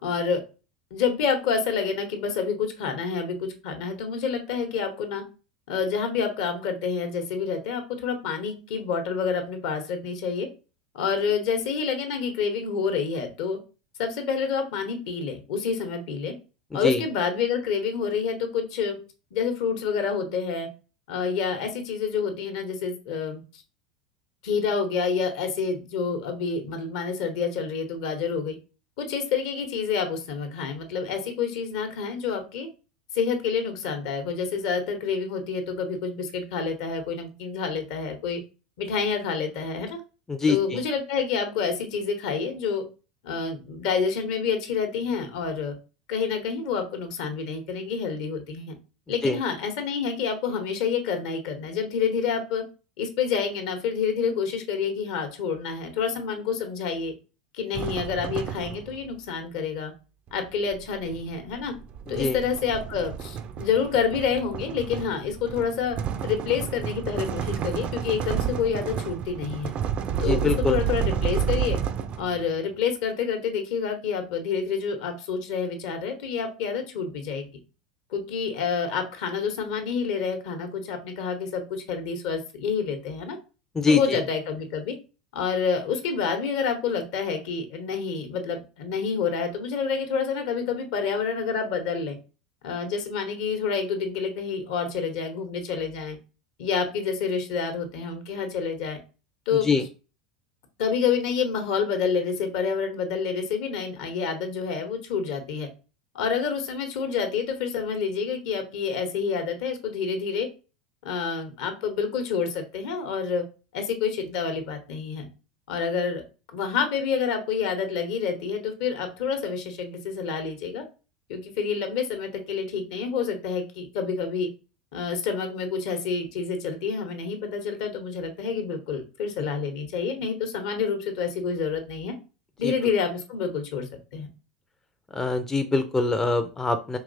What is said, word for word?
और जब भी आपको ऐसा लगे ना कि बस अभी कुछ खाना है, अभी कुछ खाना है, तो मुझे लगता है कि आपको ना अ, जहाँ भी आप काम करते हैं या जैसे भी रहते हैं, आपको थोड़ा पानी की बॉटल वगैरह अपने पास रखनी चाहिए। और जैसे ही लगे ना कि क्रेविंग हो रही है, तो सबसे पहले तो आप पानी पी लें, उसी समय पी लें। और जी। उसके बाद भी अगर क्रेविंग हो रही है, तो कुछ जैसे फ्रूट्स वगैरह होते हैं अ, या ऐसी चीज़ें जो होती हैं ना, जैसे अ खीरा हो गया या ऐसे जो अभी मतलब माने सर्दियाँ चल रही है तो गाजर हो गई। कुछ इस तरीके की चीज़ें आप उस समय खाएँ, मतलब ऐसी कोई चीज़ ना खाएँ जो आपकी सेहत के लिए नुकसानदायक हो। जैसे ज़्यादातर क्रेविंग होती है तो कभी कुछ बिस्किट खा लेता है, कोई नमकीन खा लेता है, कोई मिठाइयाँ खा लेता है, है ना? जी, तो जी। मुझे लगता है कि आपको ऐसी चीज़ें खाइए जो अ, डाइजेशन में भी अच्छी रहती हैं और कहीं न कहीं वो आपको नुकसान भी नहीं करेंगी, हेल्दी होती हैं। लेकिन जी। हाँ, ऐसा नहीं है कि आपको हमेशा ये करना ही करना है। जब धीरे-धीरे आप इस पे जाएँगे ना, फिर धीरे-धीरे कोशिश करिए कि हाँ, छोड़ना है। थोड़ा-सा मन को समझाइए कि नहीं, अगर आप ये खाएँगे तो ये नुकसान करेगा, आपके लिए अच्छा नहीं है, है ना? तो इस जी। तरह से आप ज़रूर कर भी रहे होंगे, लेकिन हाँ, इसको थोड़ा-सा रिप्लेस करने की पहले कोशिश करिए क्योंकि एकदम से कोई आदत छूटती नहीं है। तो जी, उसको बिल्कुल। थोड़ा-थोड़ा रिप्लेस करिए और रिप्लेस करते-करते देखिएगा कि आप धीरे-धीरे जो आप सोच रहे हैं, विचार रहे हैं, तो ये आपकी आदत छूट भी जाएगी। क्योंकि अ, आप खाना तो सामान्य ही ले रहे हैं, खाना कुछ आपने कहा कि सब कुछ हेल्दी, स्वस्थ यही लेते हैं, है ना? तो जी, हो जी। जाता है कभी-कभी और उसके बाद भी अगर आपको लगता है कि नहीं मतलब नहीं हो रहा है, तो मुझे लग रहा है कि थोड़ा-सा ना कभी-कभी पर्यावरण अगर आप बदल लें अ, जैसे मानिए कि थोड़ा एक दो दिन के लिए कहीं और चले जाएँ, घूमने चले जाएँ या आपके जैसे रिश्तेदार होते हैं, उनके यहाँ चले जाएँ। तो जी। कभी-कभी ना ये माहौल बदल लेने से, पर्यावरण बदल लेने से भी ना इन ये आदत जो है वो छूट जाती है। और अगर उस समय छूट जाती है तो फिर समझ लीजिएगा कि आपकी ये ऐसी ही आदत है, इसको धीरे-धीरे अ, आप बिल्कुल छोड़ सकते हैं और ऐसी कोई चिंता वाली बात नहीं है। और अगर वहाँ पे भी अगर आपको ये आदत लगी रहती है तो फिर आप थोड़ा-सा विशेषज्ञ से सलाह लीजिएगा, क्योंकि फिर ये लंबे समय तक के लिए ठीक नहीं है। हो सकता है कि कभी-कभी अ, स्टमक में कुछ ऐसी चीज़ें चलती हैं, हमें नहीं पता चलता, तो मुझे लगता है कि बिल्कुल फिर सलाह लेनी चाहिए, नहीं तो सामान्य रूप से तो ऐसी कोई ज़रूरत नहीं है। जी, धीरे-धीरे बिल्कुल। आप इसको बिल्कुल छोड़ सकते हैं। अ, जी, बिल्कुल अ, आपने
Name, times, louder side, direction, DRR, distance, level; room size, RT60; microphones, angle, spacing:
voice 1, 0.0-0.4 0.9-5.2 5.7-10.5 10.9-13.6 14.0-16.3 16.7-19.0 19.3-20.7 21.1-23.4 24.4-28.6 29.0-32.7 33.1-38.4 38.8-40.0 40.5-42.8 43.2-45.7 46.1-48.7 49.1-52.6 53.0-57.1 57.5-59.9 60.3-61.7 62.1-69.7 70.2-71.8 72.2-77.5 78.1-83.4 83.8-84.9 85.3-92.2 92.6-96.2 96.6-99.0 99.5-99.7 100.8-105.7 106.1-110.5 111.0-113.4 113.7-115.3 115.7-116.2 116.5-120.8 121.3-124.5 124.9-132.1 132.6-134.3, left 6 dB, 60° left, 7 dB, 1.0 m, -28 dB
voice 2, 16.7-17.0 40.3-40.8 49.2-49.4 62.2-62.4 70.2-70.8 83.7-84.2 99.6-99.8 132.6-132.7 135.1-137.0, left 3 dB, 15° left, 7 dB, 0.5 m, -24 dB
sound 1, 57.7-59.1 60.3-72.5, right 8 dB, 40° right, 0.5 m, -30 dB
4.7 x 2.9 x 2.7 m, 0.33 s
figure-of-eight pair, 80°, 3 cm